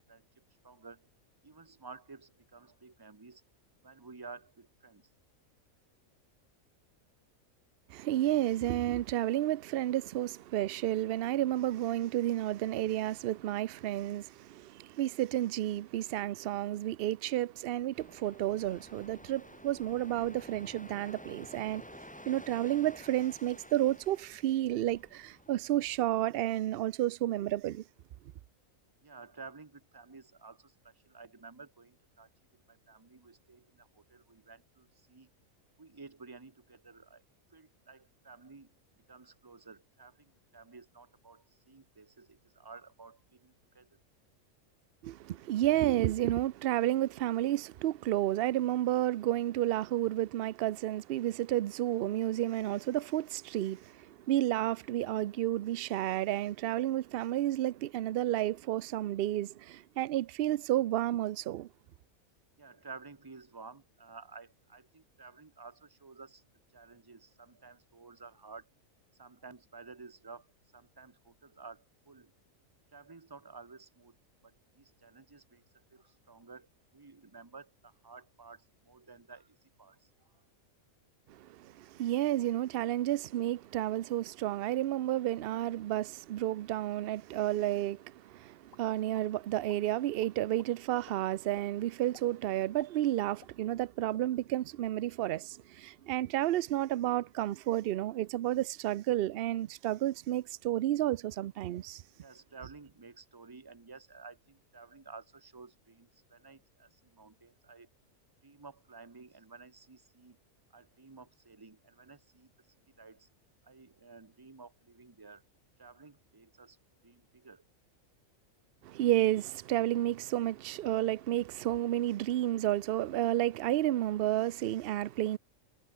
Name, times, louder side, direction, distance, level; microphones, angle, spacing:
voice 1, 0.1-1.1 1.4-3.4 3.8-5.0 29.0-35.3 35.8-37.2 37.5-38.7 39.1-44.0 62.6-66.4 66.7-68.7 69.2-70.5 70.7-72.4 72.9-74.2 74.4-80.4 102.2-107.9 108.4-110.4 110.7-112.5 112.9-113.3 113.6-115.4 115.8-116.8 117.0-117.7, right 4 dB, 20° right, 1.1 m, -53 dB
voice 2, 7.9-27.8 45.0-61.7 81.3-102.0 118.8-125.4, right 13 dB, 65° right, 0.6 m, -31 dB
sound 1, 18.0-26.1, left 1 dB, 5° left, 1.4 m, -52 dB
sound 2, 88.7-89.3 89.7-89.8 90.2-90.7 91.1-91.2 91.5-91.7 92.1-92.3 92.6-93.9 94.1-94.3 94.6-95.0, left 4 dB, 70° left, 2.7 m, -56 dB
omnidirectional pair, 1.4 m